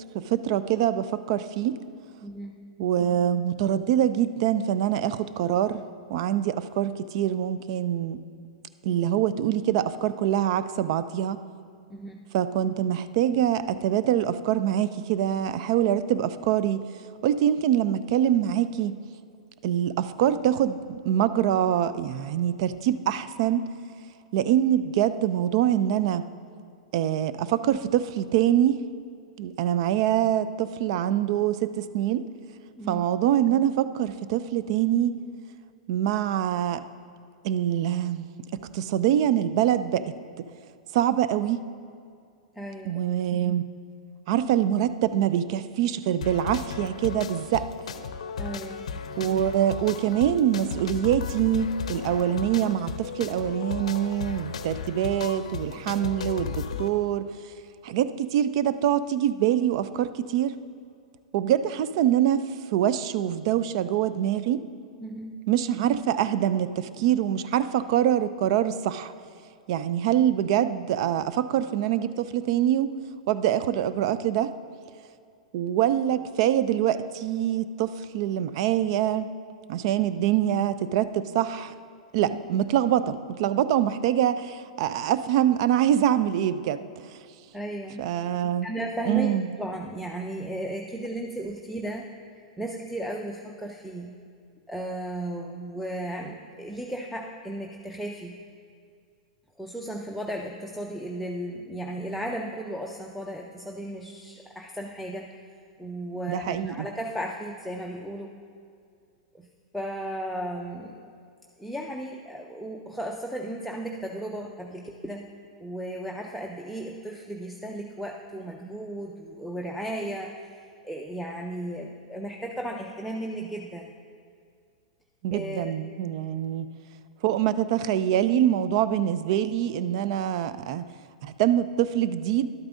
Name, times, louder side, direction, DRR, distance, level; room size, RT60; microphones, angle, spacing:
voice 1, 0.1-1.8 2.8-5.8 6.1-8.2 8.8-11.4 12.3-16.8 17.2-19.0 19.6-23.7 24.3-26.2 26.9-28.8 29.4-32.3 32.9-35.2 35.9-36.8 37.4-40.5 40.9-41.7 42.9-43.7 44.3-47.7 49.2-57.3 57.8-60.6 61.3-64.6 65.5-69.1 69.7-73.0 73.3-74.5 75.5-79.3 79.7-81.7 82.1-87.2 88.0-88.7 89.1-89.5 106.3-106.9 125.2-126.7 127.2-130.8 131.2-132.5, right 11 dB, 55° right, 14 dB, 0.4 m, -24 dB
voice 2, 2.2-2.6 11.9-12.2 32.8-33.0 42.5-43.0 48.4-48.9 65.0-65.4 87.5-88.1 88.6-89.3 89.6-92.0 92.6-94.2 94.7-98.4 99.6-105.3 105.8-108.3 109.3-109.5 109.7-111.0 111.6-115.3 115.6-123.9 125.3-125.7, right 1 dB, ahead, 0 dB, 0.5 m, -35 dB
sound 1, 46.2-56.9, left 6 dB, 75° left, 0.5 m, -35 dB
11.5 x 8.6 x 2.6 m, 2.3 s
hypercardioid pair, 105°, 4 cm